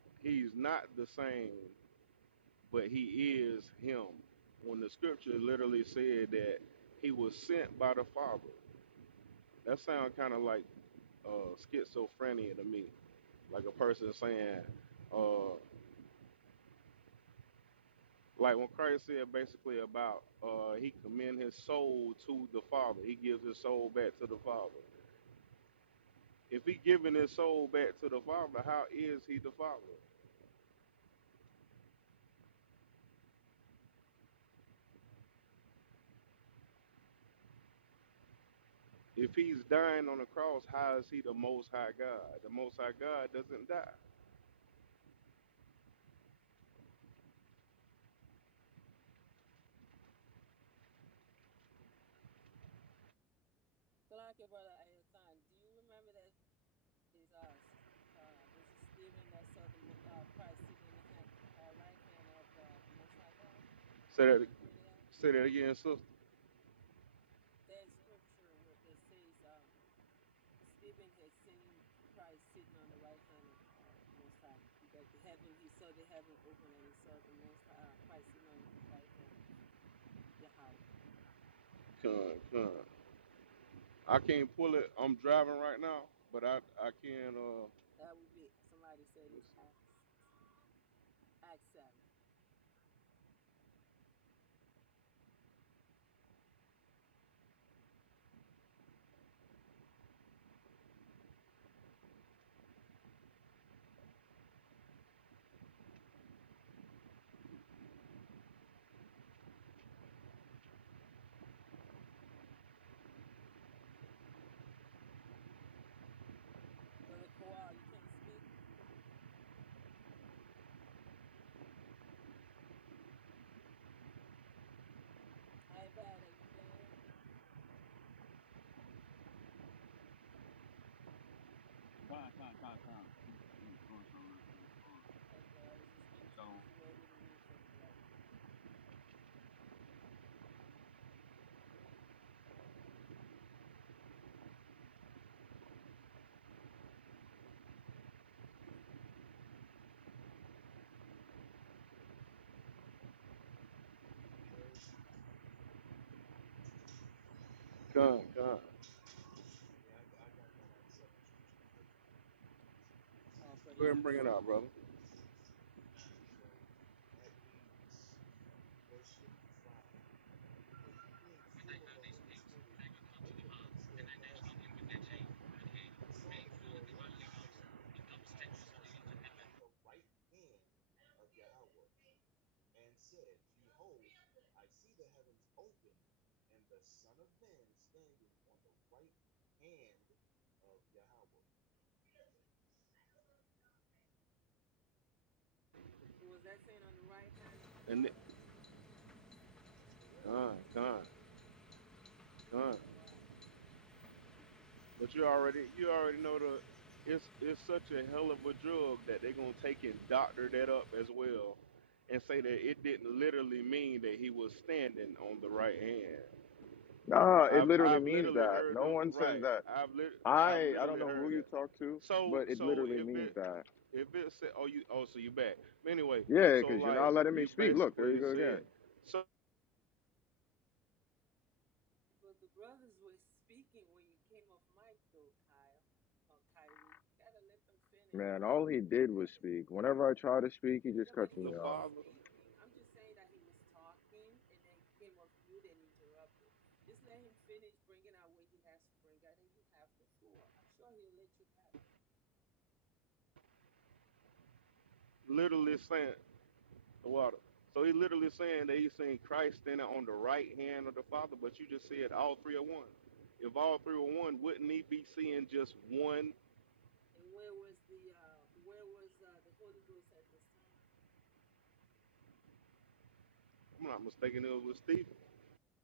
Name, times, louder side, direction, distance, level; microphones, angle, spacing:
voice 1, 0.2-1.7 2.7-4.2 4.6-9.4 9.6-10.9 11.2-13.1 13.4-16.3 18.4-25.0 26.5-30.0 39.2-44.0 61.0-61.2 63.2-63.3 63.9-64.7 65.1-66.1 78.7-78.9 79.5-80.3 81.2-87.7 104.0-104.1 104.9-105.0 105.8-106.4 106.7-108.6 108.9-117.1 118.2-118.5 118.8-125.7 127.0-132.1 133.2-135.3 136.2-136.4 137.5-154.6 155.3-156.9 157.4-158.8 163.1-163.4 163.8-165.3 165.8-165.9 168.5-168.6 170.3-170.7 171.5-171.8 172.5-172.9 173.2-173.7 173.9-176.4 177.0-177.1 177.9-178.4 178.9-179.5 195.7-196.1 197.9-198.1 200.2-201.1 202.5-203.0 205.0-206.6 207.1-211.6 212.1-217.1 217.5-221.5 222.0-223.3 223.9-226.3 226.6-228.6 229.0-229.2 241.6-241.9 255.3-256.2 256.7-257.4 257.7-266.3 273.8-275.2, right 8 dB, 85° right, 0.4 m, -39 dB
voice 2, 54.1-56.3 57.1-57.6 58.1-61.3 61.5-63.6 64.4-65.1 67.7-69.8 70.8-71.8 72.1-79.5 80.4-80.9 88.0-90.7 91.4-92.0 116.8-118.4 125.7-127.0 127.5-128.1 135.3-138.0 159.0-159.4 163.4-164.1 196.1-198.3 202.8-203.3 232.1-235.9 236.3-239.4 241.0-251.8 267.0-271.5, right 8 dB, 40° right, 4.9 m, -64 dB
voice 3, 132.1-135.0 136.4-136.6, left 15 dB, 75° left, 2.8 m, -56 dB
voice 4, 154.3-155.2 156.6-161.9 162.8-162.9 163.3-163.7 165.0-165.6 165.9-166.6 167.1-168.2 168.9-170.1 170.7-172.8 173.2-175.4 175.9-180.7 181.0-182.2 182.7-186.1 186.5-189.1 189.6-190.2 190.6-191.4 192.0-192.4 192.7-194.1 199.7-200.4 200.9-201.2, right 25 dB, 70° right, 4.6 m, -66 dB
Na Beira do Rio, 197.3-211.1, left 2 dB, 10° left, 2.2 m, -61 dB
voice 5, 217.1-219.6 220.2-222.0 222.3-223.6 226.3-228.6 238.1-241.8, left 9 dB, 40° left, 0.3 m, -32 dB
figure-of-eight pair, 55°, 5 cm